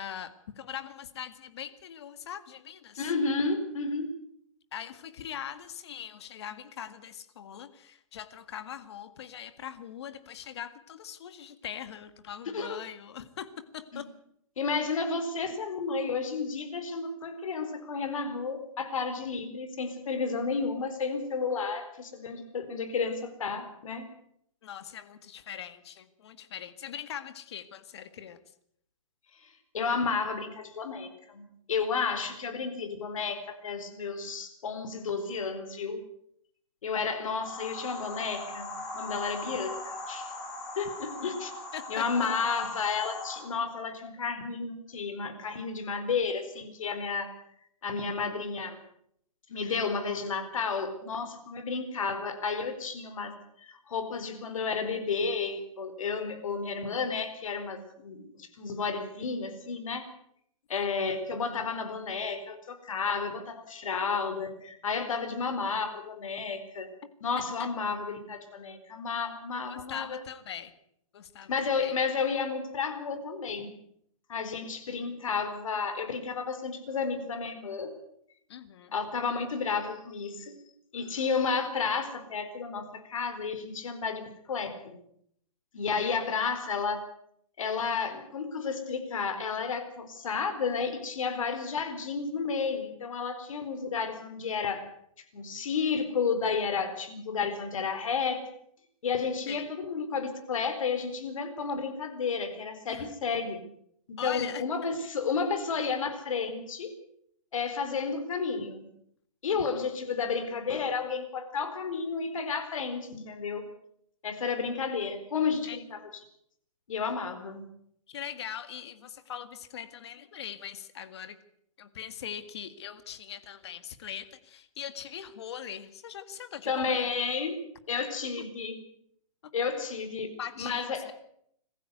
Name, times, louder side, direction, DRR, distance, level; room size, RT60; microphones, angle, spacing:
voice 1, 0.0-3.1 4.7-14.1 24.6-28.4 41.7-42.1 67.4-67.7 69.7-70.7 71.1-71.9 78.5-78.9 99.5-99.7 102.9-103.1 104.2-104.6 109.5-109.8 115.6-115.8 118.1-121.4 121.8-127.1 130.4-131.1, left 9 dB, 45° left, 11 dB, 1.9 m, -41 dB
voice 2, 3.0-4.1 12.5-12.8 13.9-14.0 14.6-24.1 29.4-29.5 29.7-36.0 36.8-40.3 40.8-41.5 41.9-47.3 47.8-48.8 49.5-60.1 60.7-66.9 67.2-70.2 71.5-73.7 74.3-78.0 78.9-80.6 80.9-85.0 85.7-87.0 87.6-94.9 95.3-98.4 99.0-103.6 104.1-107.0 107.5-108.9 109.4-113.7 114.2-116.0 116.9-117.7 126.7-127.5 127.9-128.8 129.5-130.3 130.6-131.1, left 5 dB, 65° left, 8 dB, 4.4 m, -32 dB
sound 1, 37.4-43.4, left 2 dB, 20° left, 5.3 m, -40 dB
22.0 x 15.0 x 8.2 m, 0.70 s
hypercardioid pair, 165°, 19 cm